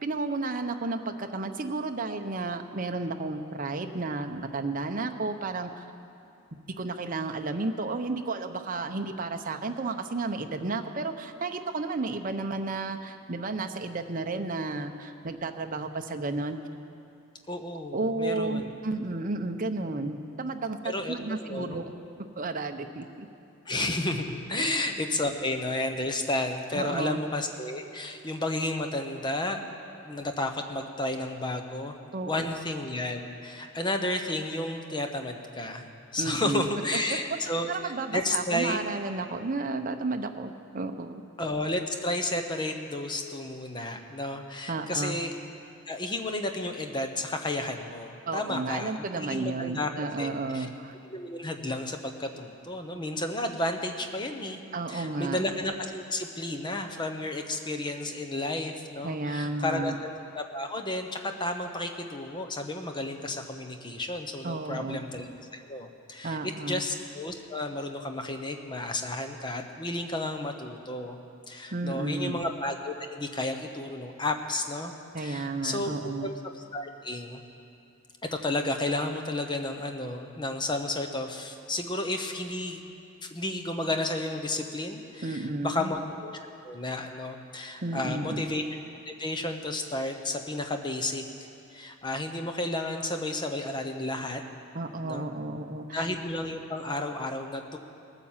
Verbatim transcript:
Pinangungunahan ako ng pagkatamad siguro dahil nga meron akong pride na matanda na ako parang, di ko na kailangang alamin 'to o hindi ko alam baka hindi para sa'kin 'to nga kasi nga may edad na ako. Pero nakikita ko naman may iba naman na 'di ba nasa edad na rin na nagtatrabaho pa sa gano'n. Oo, Oo, meron. mm, mm, gano'n. Tamad lang Pero tamad eto lang 'no siguro aralin. It's okay 'no, I understand. Pero alam mo Oo, kasi, yung pagiging matanda, natatakot mag-try ng bago, one oo. thing 'yan. Another thing yung tinatamad ka. So Mm. so, Parang magbabasa let's ako, try maaralan ako, natatamad ako, oo. oo, let's try separate those two muna 'no. Kasi, Oo. ah, ihiwalay natin yung edad sa kakayahan mo. Oo Tama nga, ka, alam ko naman pagiging 'yun. matanda Oo, kasi oo. hindi naman yun hadlang sa pagkatuto 'no, minsan nga advantage pa yan, eh. Oo May nga, dala ka na kasing disiplina from your experience in life 'no, kaya nga. karanasan sa trabaho din, tsaka tamang pakikitungo. Sabi mo magaling ka sa communication, so no problem Oo, talaga sa'yo. It oo. just shows na marunong kang makinig, maaasahan ka at willing ka ngang matuto 'no. Yun yung mga Mm, bagay na hindi kayang ituro nung apps 'no. kaya nga, So, in oo. terms of starting, eto talaga kailangan mo talaga ng ano, ng some sort of siguro if hindi hindi gumagana sa'yo yung discipline, baka Mm, motivation muna 'no. Ah, mm. motivation motivation to start sa pinaka-basic. Ah, hindi mo kailangan sabay-sabay aralin lahat Oo, 'no. oo, oo. Unahin mo lang yung pang araw-araw na tu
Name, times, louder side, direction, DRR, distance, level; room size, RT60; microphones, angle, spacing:
voice 1, 0.0-5.8 6.8-16.6 17.9-21.9 22.4-23.3 24.6-24.8 25.3-25.4 26.7-27.2 32.1-32.6 36.2-36.7 37.3-37.4 37.7-41.2 44.7-45.2 48.3-50.9 54.7-55.4 59.0-60.0 64.4-65.0 66.2-66.8 71.7-72.4 75.1-76.3 85.2-85.9 87.8-88.4 94.7-96.1, right 3 dB, 40° right, 6 dB, 0.8 m, -32 dB
voice 2, 17.5-18.7 20.8-21.8 23.7-29.8 30.0-31.9 32.3-38.8 41.4-45.3 45.9-49.9 50.2-50.7 51.1-54.6 54.9-65.3 65.7-66.4 66.7-71.2 71.5-76.3 76.7-77.4 78.3-82.8 83.2-88.6 89.1-91.2 91.7-94.4 95.0-95.3 95.9-97.8, left 1 dB, 20° left, 5 dB, 0.9 m, -32 dB
19.0 x 9.2 x 7.3 m, 2.6 s
head